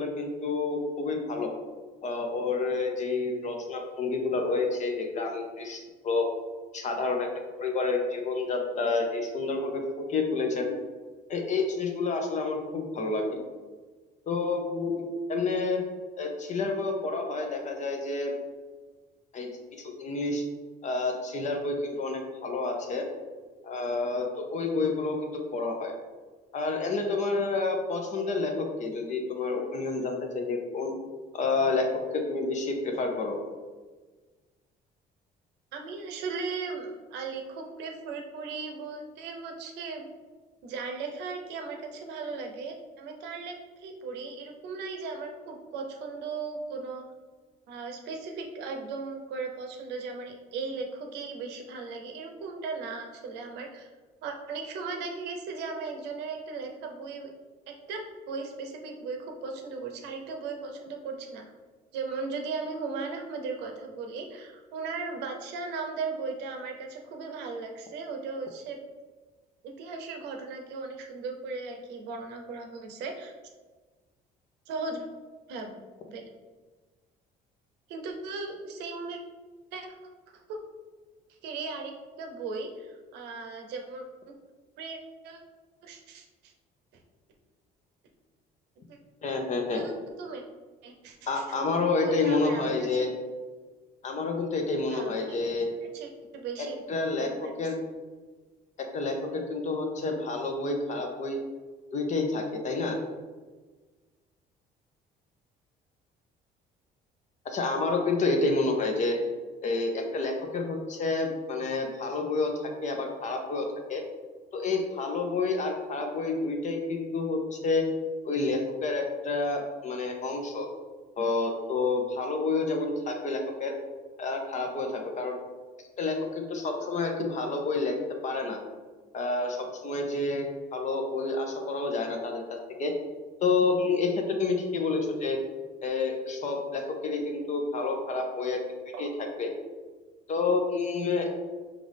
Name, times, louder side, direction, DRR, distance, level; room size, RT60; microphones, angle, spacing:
voice 1, 0.0-1.5 2.0-6.3 6.7-7.3 7.6-10.7 11.3-13.4 14.3-15.8 16.2-18.3 19.3-19.5 19.8-20.5 20.8-23.1 23.6-25.2 25.5-25.9 26.5-30.9 31.3-33.4 89.2-89.8 91.3-93.1 94.0-95.7 96.9-97.8 98.8-101.4 101.9-103.0 107.4-109.2 109.6-114.0 114.5-117.9 118.2-120.7 121.2-123.8 124.2-125.4 126.0-128.0 128.2-128.6 129.1-132.9 133.4-135.4 135.8-138.6 139.0-139.5 140.3-141.3, left 3 dB, 45° left, 3 dB, 0.8 m, -29 dB
voice 2, 35.7-40.1 40.6-47.1 47.7-53.9 54.2-57.3 57.7-61.4 61.9-68.8 69.6-73.3 74.7-75.0 75.5-75.7 76.1-76.2 77.9-79.2 79.7-79.9 80.5-80.6 81.4-84.4 84.8-85.0 85.2-85.4 85.8-86.5 88.9-89.0 89.7-90.4 90.8-91.7 92.0-93.1 94.9-95.7 95.9-96.8 97.2-97.7 138.9-139.0, right 4 dB, 90° right, 3 dB, 0.8 m, -37 dB
5.8 x 2.6 x 3.4 m, 1.4 s
cardioid pair, 110°, 17 cm